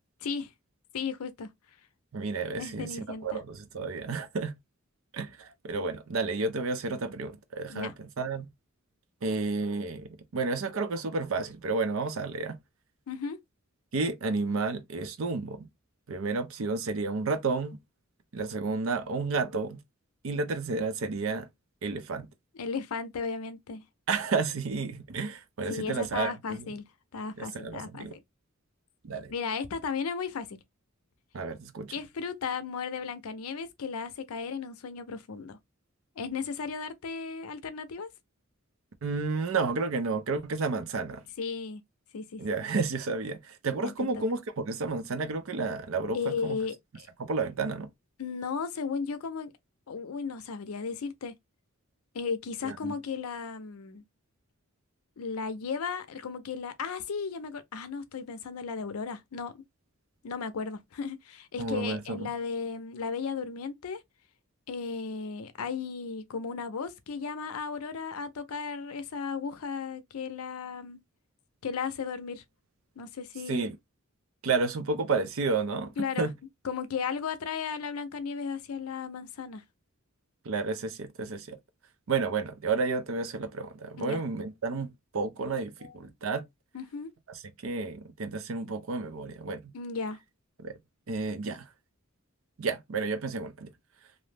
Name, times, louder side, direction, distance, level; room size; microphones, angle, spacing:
voice 1, 0.2-0.5 0.9-1.5 2.6-3.4 7.7-7.9 13.1-13.4 22.5-23.8 25.7-26.8 27.1-28.2 29.3-30.5 31.9-35.6 36.2-38.1 41.4-41.8 42.1-42.4 43.8-44.1 46.1-47.1 48.2-49.5 49.9-51.3 52.1-54.0 55.2-59.6 60.2-64.0 64.7-71.0 71.6-72.4 73.0-73.7 76.0-76.3 76.6-79.6 84.0-84.2 85.8-86.0 86.7-87.1 89.7-90.2, left 5 dB, 90° left, 0.5 m, -35 dB
voice 2, 2.1-4.6 5.1-8.5 9.2-12.6 13.9-15.7 16.1-17.8 18.3-19.8 20.2-21.5 21.8-22.3 24.1-26.8 27.4-28.2 29.0-29.3 31.3-31.9 39.0-41.2 42.4-46.6 47.2-47.9 52.6-52.9 61.6-62.3 73.5-73.8 74.4-75.9 76.2-76.3 80.4-81.6 82.1-86.5 87.3-89.7 90.6-90.8 91.1-91.7 92.6-93.7, right 4 dB, 70° right, 0.5 m, -31 dB
2.6 x 2.0 x 3.2 m
head